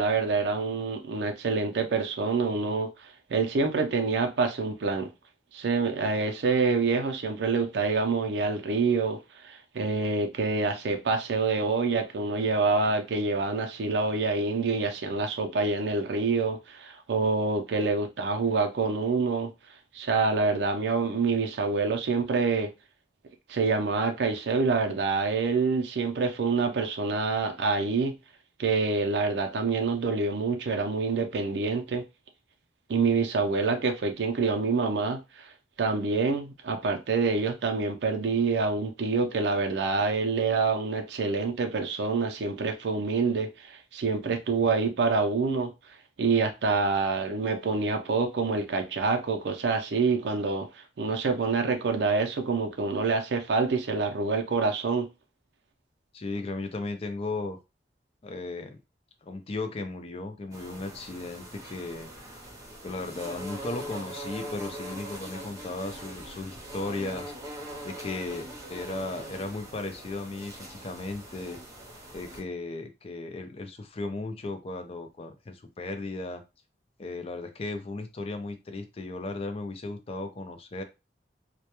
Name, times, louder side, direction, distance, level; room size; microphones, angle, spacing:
voice 1, 0.0-5.1 5.5-9.2 9.4-19.5 19.9-22.7 23.5-28.1 28.6-32.0 32.9-35.5 35.8-45.7 46.2-55.1, right 4 dB, 75° right, 0.4 m, -26 dB
voice 2, 56.1-57.6 58.2-58.8 59.2-62.1 62.8-67.3 67.8-71.6 72.1-76.4 77.0-80.8, left 2 dB, 35° left, 0.4 m, -36 dB
sound 1, 60.5-72.4, right 1 dB, 20° right, 0.6 m, -42 dB
2.2 x 2.1 x 2.9 m
head